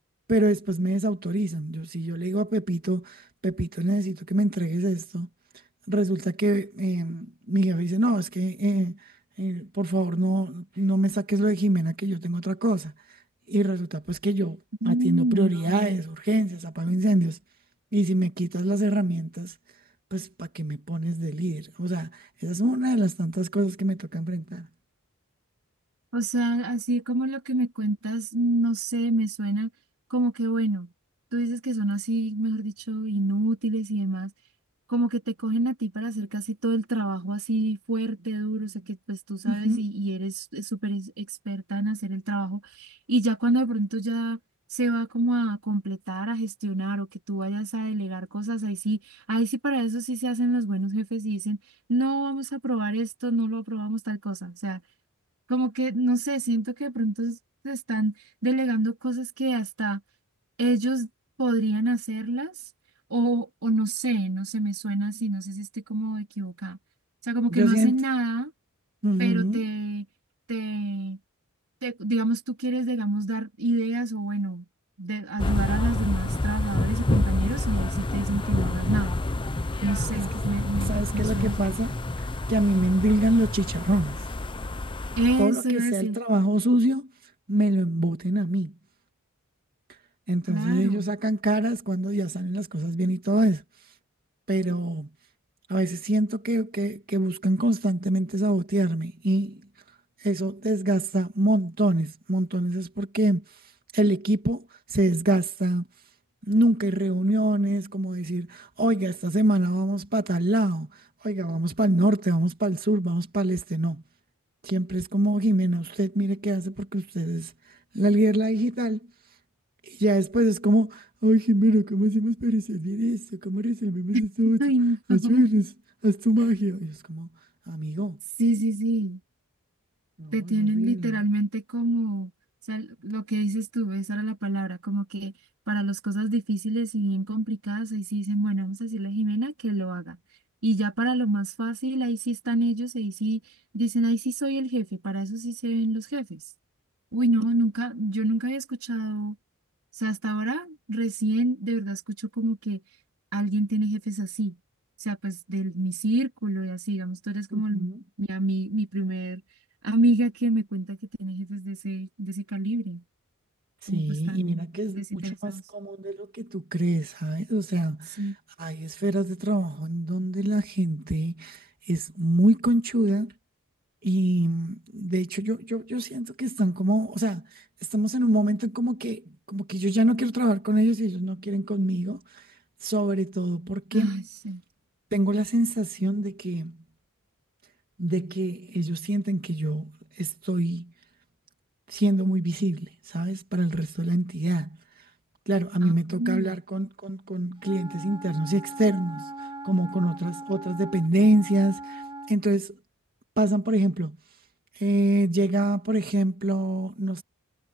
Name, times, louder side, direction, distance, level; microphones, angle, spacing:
voice 1, 0.3-5.3 5.9-13.2 13.5-14.6 14.8-17.4 17.9-19.5 20.1-24.7 39.5-39.8 67.5-67.9 69.0-69.6 80.1-80.2 80.9-81.9 82.2-84.3 85.4-87.1 87.5-88.7 90.3-93.6 94.5-95.1 95.7-99.6 100.2-103.6 103.9-105.8 106.5-114.0 114.6-119.0 119.9-124.6 125.1-125.7 126.0-127.3 127.7-128.2 130.2-131.2 157.5-158.0 163.9-168.2 168.6-173.3 174.0-177.6 177.9-179.2 179.5-182.5 182.8-184.2 185.1-186.8 188.0-190.9 191.9-194.8 195.5-202.8 203.4-204.2 204.8-207.2, right 1 dB, 45° right, 2.5 m, -25 dB
voice 2, 14.8-16.0 26.1-29.7 30.1-30.9 31.3-34.3 34.9-44.4 44.7-49.0 49.3-51.6 51.9-54.8 55.5-57.4 57.6-58.1 58.4-60.0 60.6-61.1 61.4-62.5 63.1-66.8 67.3-68.5 69.2-70.0 70.5-71.2 71.8-74.7 75.0-79.2 79.8-81.7 85.2-86.2 90.5-91.1 124.1-124.2 124.6-125.3 128.4-129.2 130.3-132.3 132.7-135.3 135.7-140.2 140.6-143.4 143.7-146.4 147.1-149.4 149.9-152.8 153.3-154.6 155.0-157.9 158.2-159.4 159.8-163.0 163.9-164.6 164.9-165.6 168.2-168.3 183.9-184.6 195.8-196.6, right 2 dB, 80° right, 4.0 m, -27 dB
sound 1, 75.4-85.4, left 2 dB, 20° left, 0.7 m, -28 dB
Wind instrument woodwind instrument, 197.6-202.4, right 2 dB, 20° right, 2.3 m, -40 dB
head